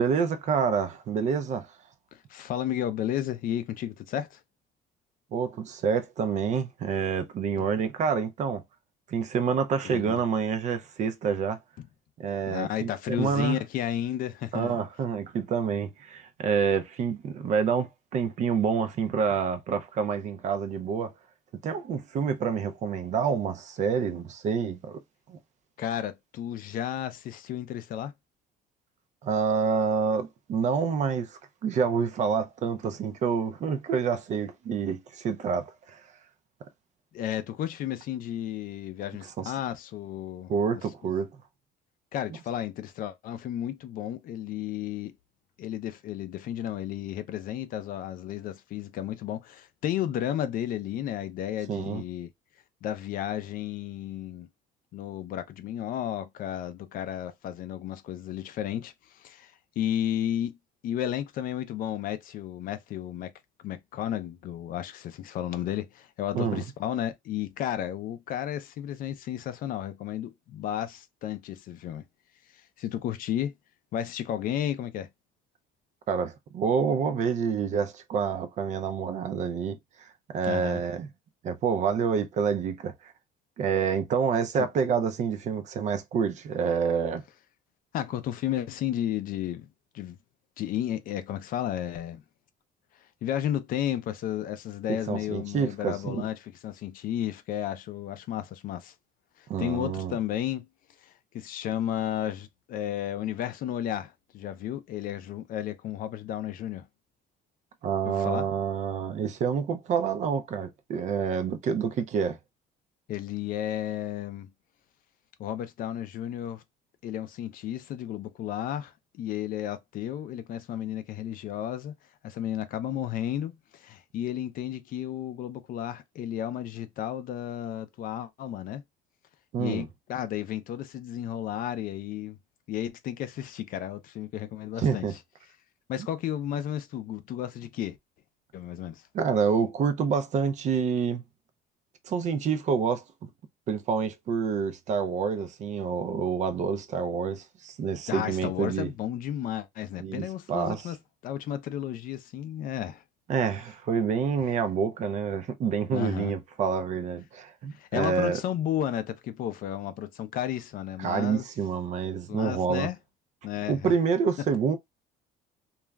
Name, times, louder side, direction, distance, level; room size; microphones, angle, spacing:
voice 1, 0.0-1.7 5.3-8.6 9.1-11.6 12.2-13.6 14.5-21.1 21.6-25.0 25.3-25.4 29.2-36.0 39.4-39.5 40.5-41.3 51.7-52.0 66.3-66.6 76.1-81.1 81.4-82.9 83.6-87.2 95.1-96.3 99.5-100.2 107.8-112.4 129.5-129.9 134.8-135.1 139.1-141.2 142.1-143.3 143.7-148.9 150.0-150.9 153.3-158.4 161.0-162.9 163.7-164.8, right 6 dB, 40° right, 0.4 m, -28 dB
voice 2, 2.1-4.4 7.5-7.7 9.8-10.2 11.8-11.9 12.5-14.8 25.8-28.1 37.1-40.5 41.0-41.1 42.1-45.1 45.6-52.3 52.8-54.5 54.9-60.6 60.8-63.3 63.6-72.1 72.5-73.5 73.9-75.1 80.5-80.8 84.6-84.7 87.9-89.7 89.9-90.2 90.6-92.2 93.2-98.9 99.4-100.7 101.0-106.9 108.0-108.5 113.1-114.5 115.4-116.6 117.0-121.9 122.2-128.8 129.6-132.4 132.7-135.1 135.9-138.0 138.5-139.0 148.1-151.0 151.2-153.0 155.9-156.3 157.7-161.4 162.3-163.0 163.4-163.9, left 11 dB, 50° left, 0.4 m, -33 dB
2.3 x 2.0 x 3.3 m
cardioid pair, 165°, 19 cm